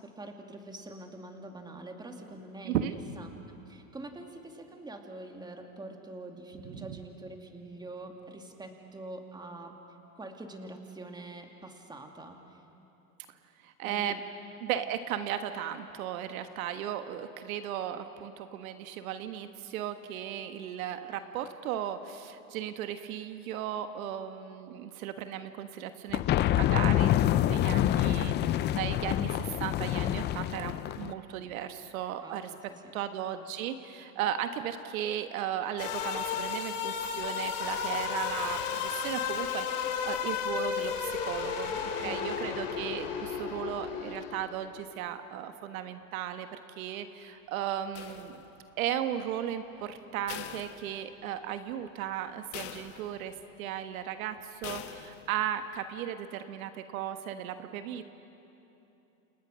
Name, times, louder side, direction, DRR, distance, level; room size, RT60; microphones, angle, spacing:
voice 1, 0.0-2.8 3.2-3.3 3.7-9.8 10.2-12.6 13.8-14.2 32.2-32.4 32.7-32.8 42.0-42.7, right 2 dB, 10° right, 3 dB, 2.4 m, -45 dB
voice 2, 13.6-14.2 14.6-32.5 32.9-48.4 48.8-53.3 53.6-58.1, right 10 dB, 70° right, 9 dB, 1.5 m, -36 dB
sound 1, 26.1-31.1, left 13 dB, 25° left, 0.5 m, -27 dB
sound 2, 35.8-44.6, left 7 dB, 85° left, 3.4 m, -33 dB
sound 3, 47.9-48.8 50.3-51.4 51.8-51.9 52.5-53.4 54.6-55.4, left 11 dB, 45° left, 1.6 m, -44 dB
29.0 x 29.0 x 6.4 m, 3.0 s
supercardioid pair, 125°, 44 cm